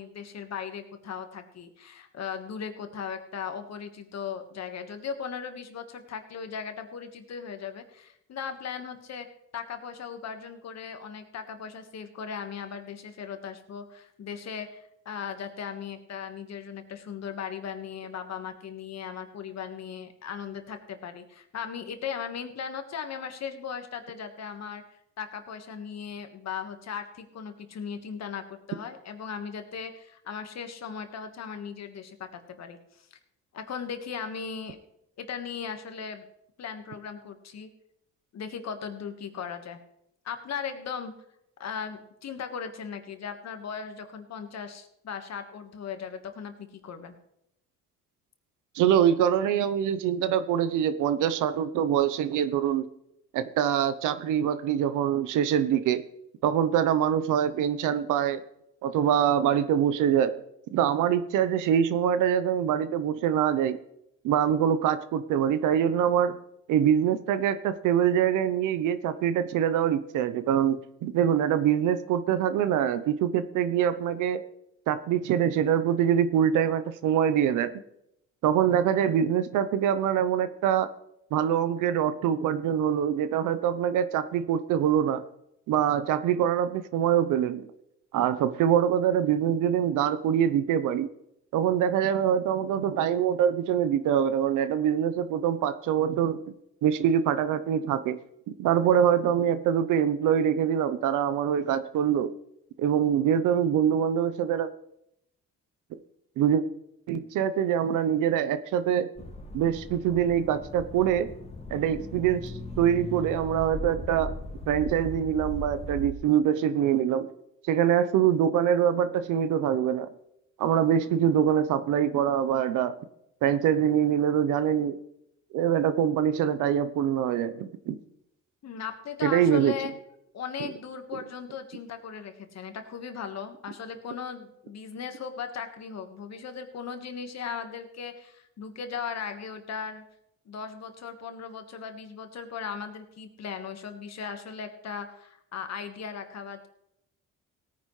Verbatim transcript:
দেশের বাইরে কোথাও থাকি, দূরে কোথাও একটা অপরিচিত জায়গায়, যদিও পনেরো বিশ বছর থাকলে ওই জায়গাটা পরিচিতই হয়ে যাবে। না, প্ল্যান হচ্ছে টাকা পয়সা উপার্জন করে অনেক টাকা পয়সা সেভ করে আমি আবার দেশে ফেরত আসবো। দেশে আহ যাতে আমি একটা নিজের জন্য একটা সুন্দর বাড়ি বানিয়ে বাবা মাকে নিয়ে আমার পরিবার নিয়ে আনন্দে থাকতে পারি। আমি এটাই আমার মেইন প্ল্যান হচ্ছে, আমি আমার শেষ বয়সটাতে যাতে আমার টাকা পয়সা নিয়ে বা হচ্ছে আর্থিক কোনো কিছু নিয়ে চিন্তা না করতে হয়, এবং আমি যাতে আমার শেষ সময়টা হচ্ছে আমার নিজের দেশে কাটাতে পারি। এখন দেখি, আমি এটা নিয়ে আসলে প্ল্যান প্রোগ্রাম করছি, দেখি কত দূর কি করা যায়। আপনার একদম আহ চিন্তা করেছেন নাকি যে আপনার বয়স যখন পঞ্চাশ বা ষাট ঊর্ধ্ব হয়ে যাবে তখন আপনি কি করবেন? আসলে ওই কারণেই আমি যে চিন্তাটা করেছি যে পঞ্চাশ ষাট ঊর্ধ্ব বয়সে গিয়ে ধরুন একটা চাকরি বাকরি যখন শেষের দিকে, তখন তো একটা মানুষ হয় পেনশন পায় অথবা বাড়িতে বসে যায়। তো আমার ইচ্ছা আছে সেই সময়টা যাতে আমি বাড়িতে বসে না যাই বা আমি কোনো কাজ করতে পারি, তাই জন্য আমার এই বিজনেসটাকে একটা স্টেবল জায়গায় নিয়ে গিয়ে চাকরিটা ছেড়ে দেওয়ার ইচ্ছা আছে। কারণ দেখুন, একটা বিজনেস করতে থাকলে না কিছু ক্ষেত্রে গিয়ে আপনাকে চাকরি ছেড়ে সেটার প্রতি যদি ফুল টাইম একটা সময় দিয়ে দেন, তখন দেখা যায় বিজনেসটা থেকে আপনার এমন একটা ভালো অঙ্কের অর্থ উপার্জন হলো যেটা হয়তো আপনাকে আর চাকরি করতে হলো না, বা চাকরি করার আপনি সময়ও পেলেন না। আর সবচেয়ে বড় কথা, একটা বিজনেস যদি আমি দাঁড় করিয়ে দিতে পারি, তখন দেখা যাবে হয়তো আমাকে অত টাইমও ওটার পিছনে দিতে হবে না। কারণ একটা বিজনেসের প্রথম পাঁচ ছ বছর বেশ কিছু খাটাখাটনি থাকে, তারপরে হয়তো আমি একটা দুটো এমপ্লয়ি রেখে দিলাম, তারা আমার হয়ে কাজ করলো, এবং যেহেতু আমি বন্ধু বান্ধবের সাথে একটা দুজন ইচ্ছে আছে যে আমরা নিজেরা একসাথে বেশ কিছুদিন এই কাজটা করে একটা এক্সপিরিয়েন্স তৈরি করে আমরা হয়তো একটা ফ্র্যাঞ্চাইজি নিলাম বা একটা ডিস্ট্রিবিউটারশিপ নিয়ে নিলাম। সেখানে আর শুধু দোকানের ব্যাপারটা সীমিত থাকবে না, আমরা বেশ কিছু দোকানে সাপ্লাই করা বা একটা ফ্র্যাঞ্চাইজি নিয়ে নিলে তো জানেন একটা কোম্পানির সাথে টাই আপ করে নেওয়া যায়। আপনি তো আসলে অনেক দূর পর্যন্ত চিন্তা করে রেখেছেন, এটা খুবই ভালো। আসলে কোনো বিজনেস হোক বা চাকরি হোক, ভবিষ্যতের কোনো জিনিসে আমাদেরকে ঢুকে যাওয়ার আগে ওটার দশ বছর পনেরো বছর বা বিশ বছর পরে আমাদের কি প্ল্যান, ওইসব বিষয়ে আসলে একটা আইডিয়া রাখা বা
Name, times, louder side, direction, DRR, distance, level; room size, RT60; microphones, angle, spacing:
voice 1, 0.0-9.3 9.5-24.8 25.2-33.1 33.5-34.8 35.2-36.2 36.6-37.7 38.3-39.8 40.2-41.1 41.6-47.2 128.6-129.9 130.3-140.0 140.4-146.7, left 7 dB, 60° left, 7 dB, 1.5 m, -38 dB
voice 2, 48.7-52.9 53.3-56.0 56.4-58.4 58.8-60.3 60.7-63.8 64.2-66.4 66.7-74.4 74.9-77.7 78.4-80.9 81.3-85.2 85.7-87.7 88.1-91.1 91.5-96.4 96.8-98.2 98.5-102.3 102.8-104.7 106.4-106.6 107.1-109.1 109.5-111.3 111.7-114.3 114.7-117.3 117.7-120.1 120.6-122.9 123.4-124.9 125.5-128.0 129.2-129.7, right 9 dB, 90° right, 13 dB, 0.8 m, -24 dB
sound 1, 109.2-116.1, left 1 dB, 20° left, 1.7 m, -38 dB
17.5 x 9.7 x 3.2 m, 0.80 s
cardioid pair, 90°, 30 cm